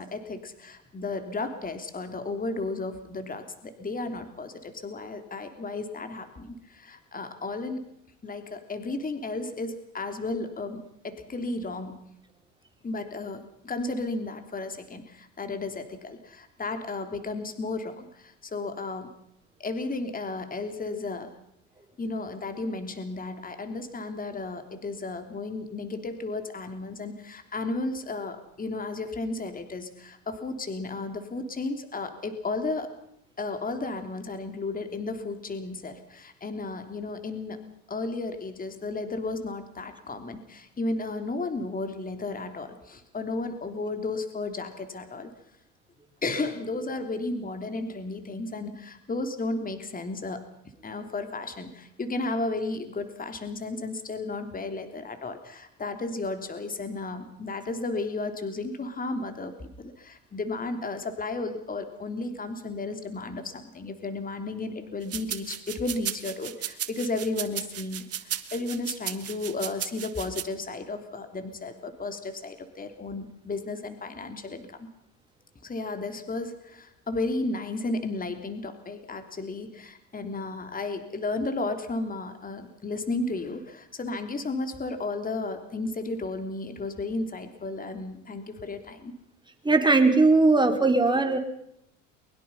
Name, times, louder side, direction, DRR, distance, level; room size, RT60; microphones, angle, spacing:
voice 1, 0.0-7.8 8.2-12.0 12.8-19.1 19.6-21.3 22.0-32.9 33.4-37.6 37.9-45.3 46.2-50.4 50.8-74.9 75.6-89.1, left 3 dB, 20° left, 8 dB, 3.2 m, -33 dB
sound 1, 65.1-70.4, right 10 dB, 40° right, 1.9 m, -34 dB
voice 2, 89.6-91.4, right 3 dB, 10° right, 5 dB, 3.9 m, -19 dB
23.0 x 22.5 x 5.6 m, 0.75 s
hypercardioid pair, 80°, 37 cm